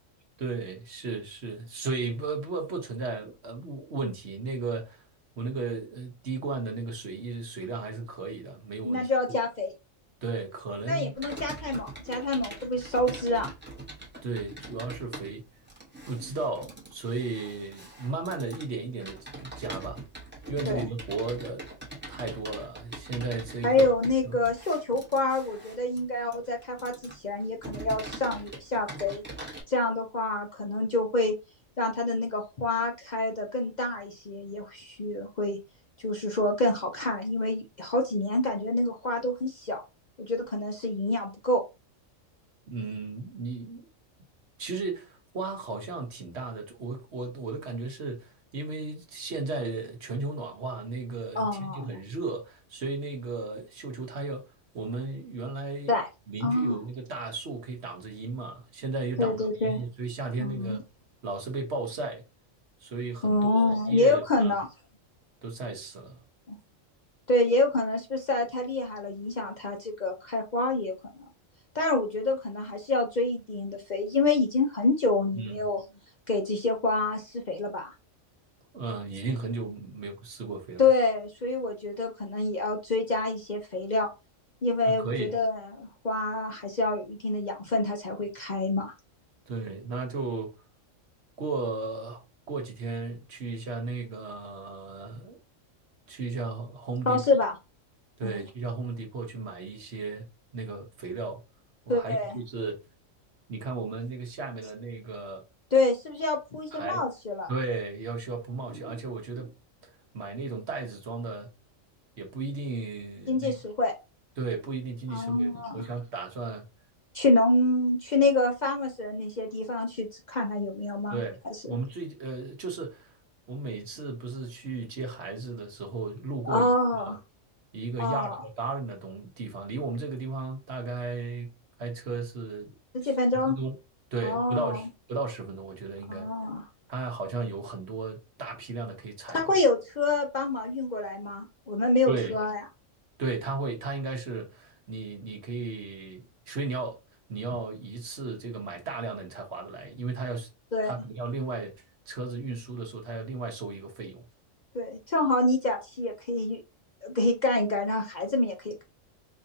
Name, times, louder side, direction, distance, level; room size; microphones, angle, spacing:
voice 1, 0.4-5.0 5.4-9.1 10.2-11.1 14.2-15.4 16.1-20.0 20.5-21.6 22.1-23.9 24.2-24.4 42.7-43.9 44.6-54.4 54.7-55.9 56.3-60.8 61.2-62.2 62.8-64.6 65.4-66.2 75.4-75.6 78.7-80.8 84.9-85.3 89.5-90.5 91.4-95.4 96.1-97.2 98.2-100.3 100.5-101.4 101.9-102.8 103.5-105.4 106.7-107.0 107.5-109.5 109.8-111.5 112.2-113.5 114.4-116.7 121.1-121.4 121.6-123.1 123.5-126.7 127.1-127.2 127.7-131.5 131.8-132.7 133.0-133.1 133.4-133.8 134.1-136.3 136.9-139.6 142.1-142.3 143.2-147.0 147.3-150.5 150.9-151.7 152.1-154.2, right 3 dB, 60° right, 1.2 m, -35 dB
voice 2, 8.8-9.7 10.9-13.5 20.7-20.8 23.6-29.2 29.7-31.3 31.8-35.6 36.0-39.8 40.2-41.6 51.4-51.9 55.9-56.1 56.4-56.8 59.2-59.8 60.4-60.8 63.2-64.7 66.5-66.6 67.3-71.3 71.7-75.8 76.3-77.9 80.8-84.1 84.6-88.9 97.1-97.5 98.2-98.4 101.9-102.4 105.7-107.5 113.3-113.9 115.1-115.9 117.1-121.2 121.7-121.8 126.5-127.2 128.0-128.4 132.9-133.6 134.2-134.8 136.1-136.6 139.3-142.6 150.7-150.9 154.7-156.6 157.0-158.8, left 2 dB, 45° left, 0.7 m, -27 dB
Computer keyboard, 11.2-29.6, right 2 dB, 10° right, 0.9 m, -43 dB
4.9 x 2.6 x 2.7 m
omnidirectional pair, 1.4 m